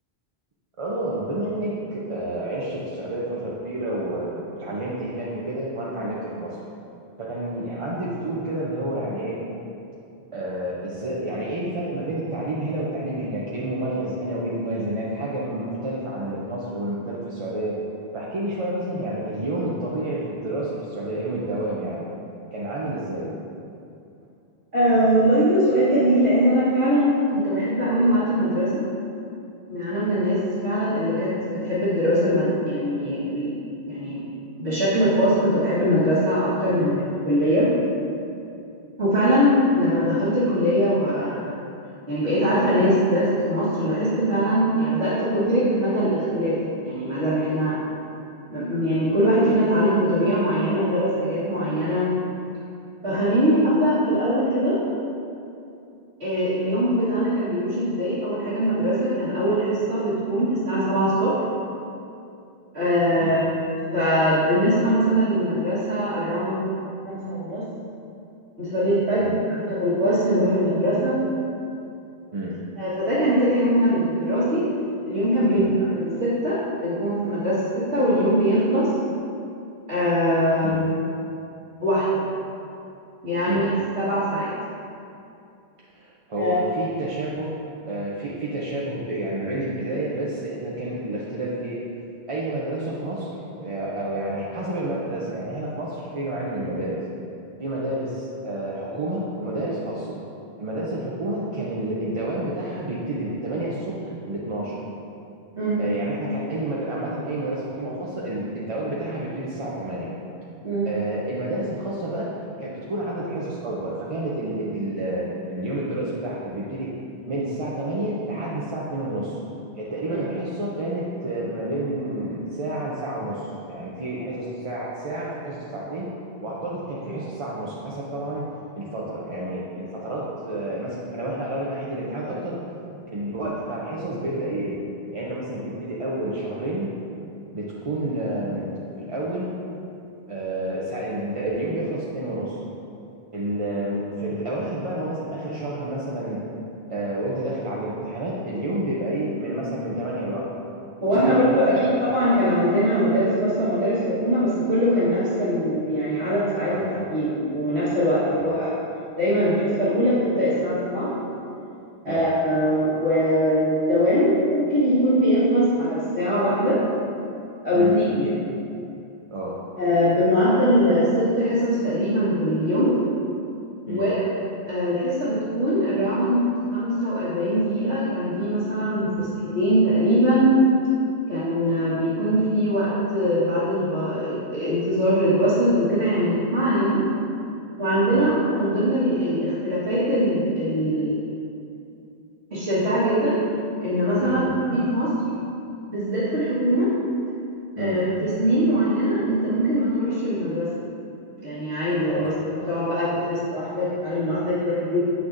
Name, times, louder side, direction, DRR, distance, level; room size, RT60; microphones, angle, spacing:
voice 1, 0.8-6.6 7.2-9.4 10.3-17.7 18.1-22.0 22.5-23.3 63.2-63.4 69.1-69.3 72.3-72.5 75.5-75.6 80.6-80.8 83.4-83.7 85.9-87.5 87.9-91.8 92.3-93.3 93.6-97.0 97.6-100.1 100.6-104.8 105.8-110.1 110.9-112.3 112.6-116.9 117.3-119.4 119.8-126.1 126.4-128.4 128.8-132.6 133.1-134.8 135.1-136.9 137.5-138.7 139.0-139.5 140.3-142.6 143.3-146.4 146.9-150.5 151.1-151.9 156.7-156.9 158.3-158.4 162.1-162.3 167.7-167.9 169.3-169.6 173.9-174.1 179.1-179.2 188.1-188.2 194.2-194.4 197.8-198.0 202.1-202.3, right 1 dB, 40° right, -6 dB, 0.6 m, -29 dB
voice 2, 24.7-28.8 29.7-33.5 33.8-34.2 34.6-37.7 39.0-41.5 42.1-46.6 46.8-47.8 48.5-52.1 53.0-54.8 56.2-61.3 62.7-63.5 63.9-66.7 67.0-67.6 68.6-71.2 72.8-74.7 75.0-78.9 79.9-80.9 81.8-82.2 83.2-84.5 86.4-86.5 105.6-105.8 110.6-110.9 151.0-156.8 157.1-158.7 159.2-161.1 162.1-166.8 167.6-168.4 169.8-173.0 173.8-174.4 174.7-176.4 176.7-180.6 181.3-187.0 187.8-191.2 192.5-193.4 193.8-195.1 195.9-196.9 197.8-200.7 201.4-205.0, equal, 85° right, -13 dB, 1.8 m, -22 dB
7.9 x 5.9 x 2.6 m, 2.6 s
omnidirectional pair, 1.0 m